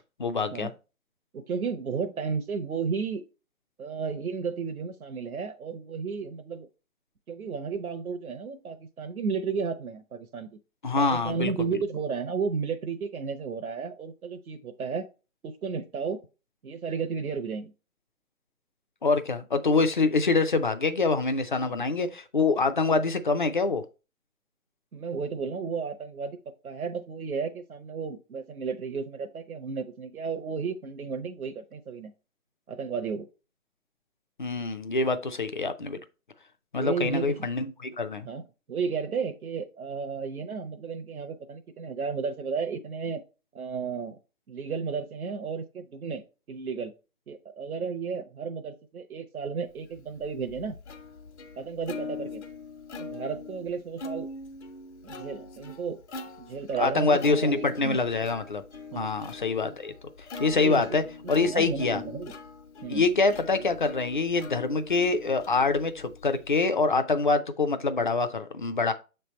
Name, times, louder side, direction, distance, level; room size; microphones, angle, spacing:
voice 1, 0.2-0.7 10.8-11.7 19.0-23.8 34.4-36.0 36.7-38.3 56.8-58.6 58.9-59.9 60.4-61.0 61.3-62.0 62.9-68.9, left 3 dB, 35° left, 0.5 m, -25 dB
voice 2, 1.3-3.2 3.8-6.7 7.3-10.5 11.0-15.1 15.4-16.2 16.6-17.7 21.6-21.8 24.9-26.4 26.6-32.1 32.7-33.3 36.8-37.5 38.2-43.2 43.5-44.2 44.5-46.9 47.3-50.8 51.6-52.4 53.0-54.3 55.0-56.0 56.4-58.0 58.9-59.1 60.6-60.8 61.4-62.3 62.8-63.0, right 5 dB, 90° right, 0.9 m, -33 dB
Plucked string instrument, 50.0-66.7, left 3 dB, 50° left, 1.1 m, -42 dB
6.7 x 3.3 x 4.2 m
hypercardioid pair, 155°, 42 cm